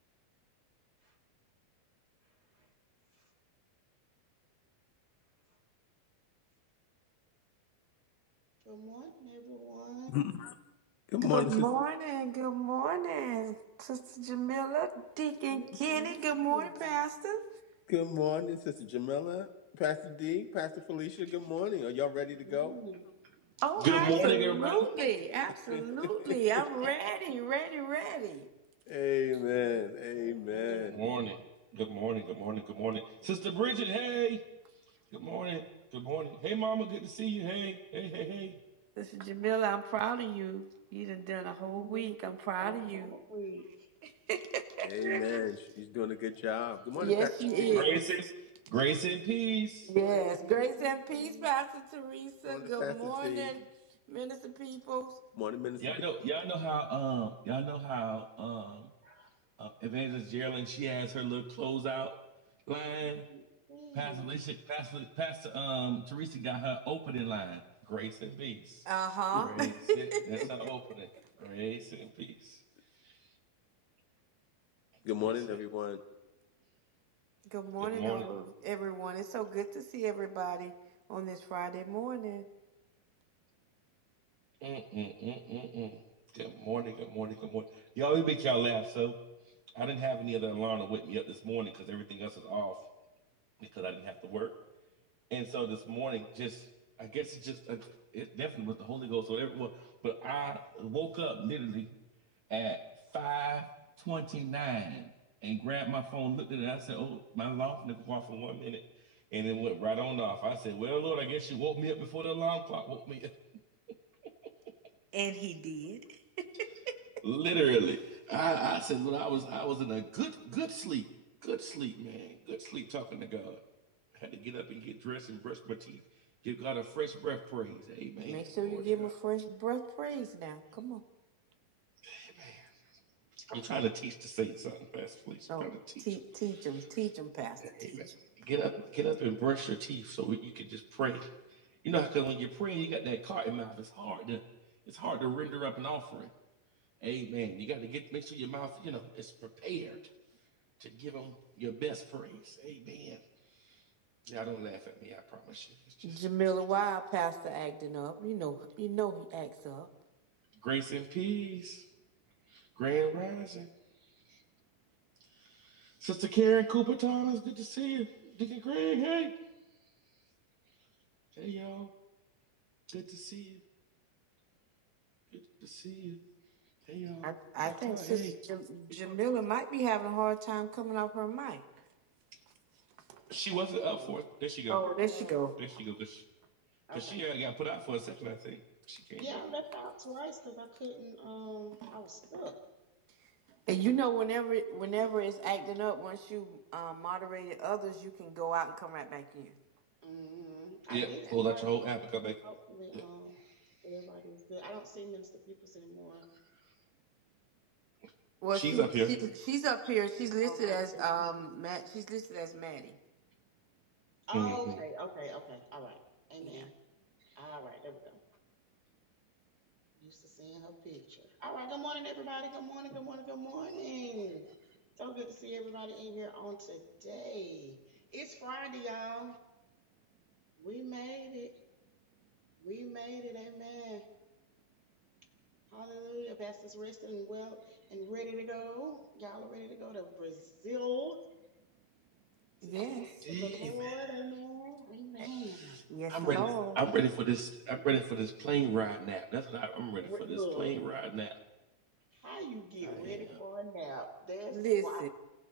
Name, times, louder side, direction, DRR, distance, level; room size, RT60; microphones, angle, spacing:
voice 1, 8.7-10.1 15.5-16.1 16.5-16.8 22.4-23.0 25.0-25.1 26.8-27.1 30.2-30.9 33.2-33.9 41.6-42.3 42.6-43.9 45.0-45.5 46.9-48.0 50.0-50.3 50.6-51.5 59.0-59.3 63.0-63.4 63.7-64.4 183.5-183.6 184.0-184.1 184.8-185.4 186.9-187.3 189.2-192.5 200.0-201.7 202.4-203.4 203.8-206.2 210.4-211.2 214.3-216.0 216.3-216.7 217.4-218.2 220.0-224.4 225.0-229.4 230.6-231.5 232.6-234.0 235.7-241.2 242.6-245.8 250.0-250.7 252.1-255.0, right 1 dB, 35° right, 3 dB, 1.9 m, -43 dB
voice 2, 10.1-10.5 11.1-11.7 17.9-22.8 25.7-26.3 28.9-31.0 44.8-47.3 52.4-53.5 55.4-55.8 75.1-76.0, left 10 dB, 90° left, 9 dB, 3.2 m, -34 dB
voice 3, 11.3-17.4 23.6-28.5 39.0-43.1 44.0-45.4 47.0-48.0 49.9-53.6 54.1-55.1 68.9-70.7 77.5-80.7 81.1-82.5 115.1-116.0 116.4-117.0 128.3-131.0 135.5-135.7 136.0-138.1 156.0-159.9 177.2-181.6 184.7-185.5 191.8-191.9 193.7-199.5 208.4-209.2 209.5-212.9 216.4-216.7 242.6-243.1 245.2-245.3 245.9-246.8 254.5-255.1, right 9 dB, 80° right, 8 dB, 3.2 m, -34 dB
voice 4, 23.8-24.8 30.8-31.5 31.7-34.4 35.1-35.6 35.9-38.6 47.7-48.2 48.7-49.9 55.8-58.9 59.6-62.2 62.7-63.3 63.9-68.9 69.4-71.1 71.4-72.6 73.0-73.1 75.2-75.4 77.8-78.3 84.6-86.0 86.3-89.2 89.7-92.8 93.6-94.5 95.3-96.7 97.0-101.9 102.5-102.8 103.1-103.7 104.0-105.1 105.4-108.8 109.3-113.3 117.2-121.1 121.4-123.6 124.1-126.0 126.4-129.1 132.0-132.7 133.4-136.2 136.5-136.8 137.6-138.1 138.4-141.6 141.8-144.4 144.9-146.3 147.0-150.0 150.8-153.2 153.7-153.8 154.3-155.7 156.0-156.3 160.6-161.8 162.5-163.7 164.3-164.4 165.4-169.3 171.4-171.9 172.9-173.6 175.6-176.2 176.9-177.3 177.7-178.3 179.0-179.2 183.3-184.8 185.6-186.2 186.9-188.6 188.9-189.4 200.9-202.3 202.9-203.0 208.0-208.1 208.5-209.1 214.3-214.8 242.7-244.2 245.2-245.8 246.1-251.3 252.8-253.4, right 7 dB, 65° right, 6 dB, 2.0 m, -35 dB
28.5 x 28.5 x 4.2 m, 1.0 s
omnidirectional pair, 4.3 m